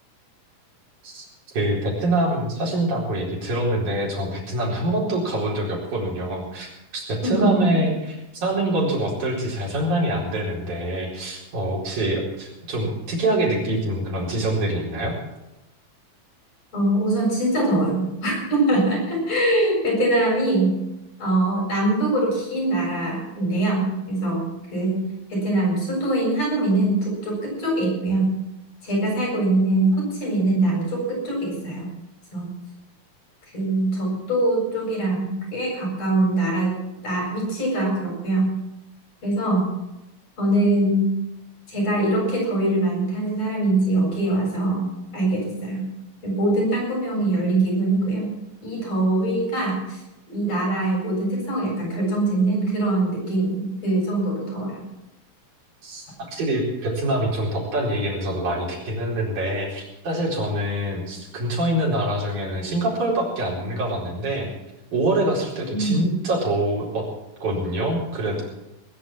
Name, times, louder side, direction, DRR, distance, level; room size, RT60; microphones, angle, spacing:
voice 1, 1.5-15.1 55.8-64.5 64.9-67.1 67.4-68.4, right 1 dB, 65° right, -4 dB, 5.7 m, -25 dB
voice 2, 7.2-7.8 16.7-20.8 21.2-28.4 28.8-31.9 32.3-32.5 33.5-38.6 39.2-39.7 40.4-41.1 41.7-45.9 46.2-48.3 48.6-50.0 50.3-54.8 65.7-66.0, right 2 dB, 55° left, -2 dB, 8.8 m, -23 dB
20.5 x 10.0 x 6.2 m, 0.95 s
omnidirectional pair, 3.6 m